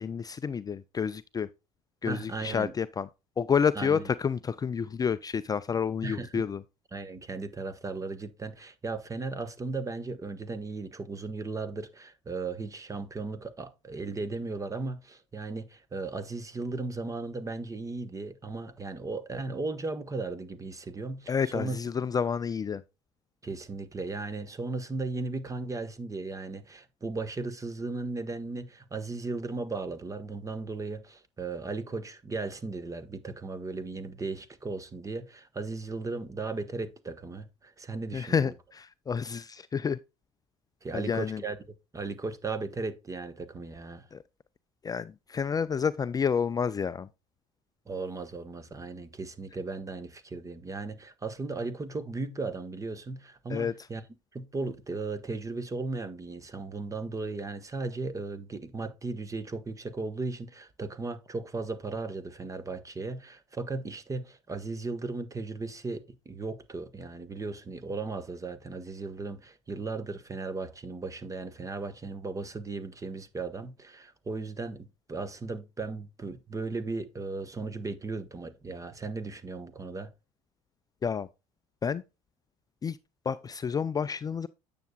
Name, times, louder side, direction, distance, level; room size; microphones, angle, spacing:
voice 1, 0.0-1.5 2.0-3.1 3.4-6.6 21.3-22.8 38.1-40.0 40.9-41.4 44.1-44.2 44.8-47.1 53.5-53.7 81.0-81.3 81.8-82.0 82.8-83.0 83.3-84.5, left 6 dB, 25° left, 0.5 m, -29 dB
voice 2, 2.0-2.7 3.7-4.0 6.0-6.3 6.9-21.8 23.4-38.5 40.8-41.6 41.9-44.1 47.9-54.0 54.3-80.1, right 3 dB, 20° right, 1.2 m, -36 dB
9.1 x 6.9 x 2.3 m
hypercardioid pair, 70°, 14 cm